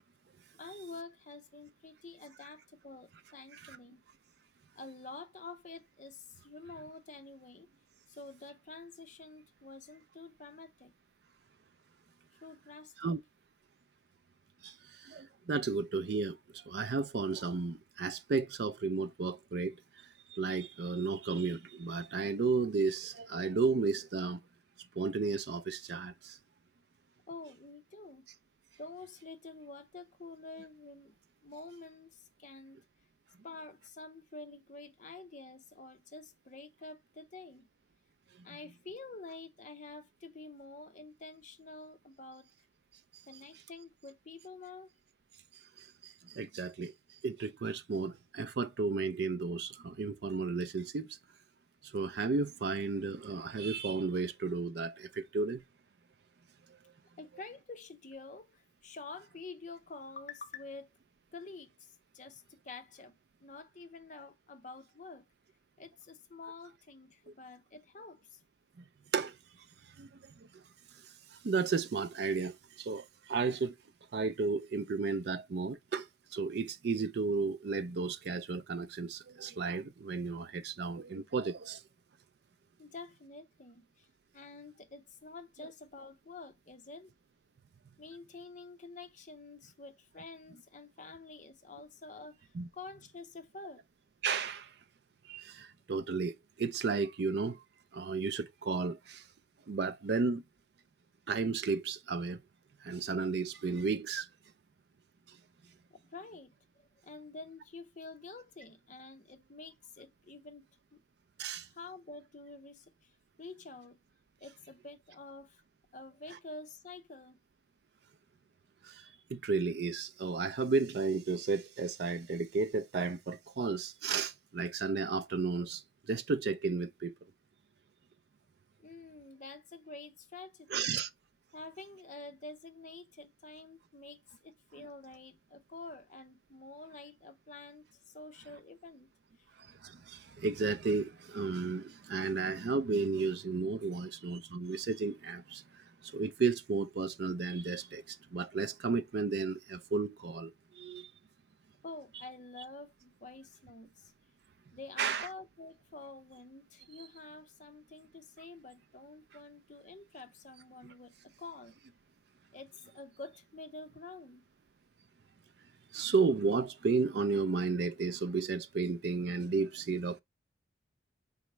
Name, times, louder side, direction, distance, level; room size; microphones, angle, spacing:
voice 1, 0.6-4.0 4.7-7.7 8.1-10.9 12.4-13.1 27.3-28.3 28.8-32.8 33.4-37.7 38.4-42.5 43.3-44.9 57.2-60.9 61.3-63.1 63.4-65.2 65.8-68.4 82.8-84.1 84.3-87.1 88.0-93.8 105.9-110.7 110.9-111.0 111.7-113.1 113.4-114.0 114.4-115.6 115.9-117.4 128.8-131.0 131.5-139.1 139.4-139.5 151.8-154.1 154.7-161.8 162.5-164.4, left 3 dB, 40° left, 0.6 m, -48 dB
voice 2, 14.6-19.8 20.3-24.4 25.0-26.4 45.8-46.9 47.2-51.2 51.8-55.6 67.3-67.4 69.1-69.4 70.0-70.6 71.3-73.8 74.1-76.1 76.3-81.8 92.5-92.7 94.2-94.7 95.3-97.6 97.9-99.2 99.7-100.4 101.3-102.4 102.8-104.3 111.4-111.7 118.8-125.8 126.1-127.1 130.7-131.1 139.6-151.1 155.0-155.3 165.9-170.2, right 4 dB, 60° right, 0.4 m, -33 dB
4.9 x 3.1 x 3.2 m
head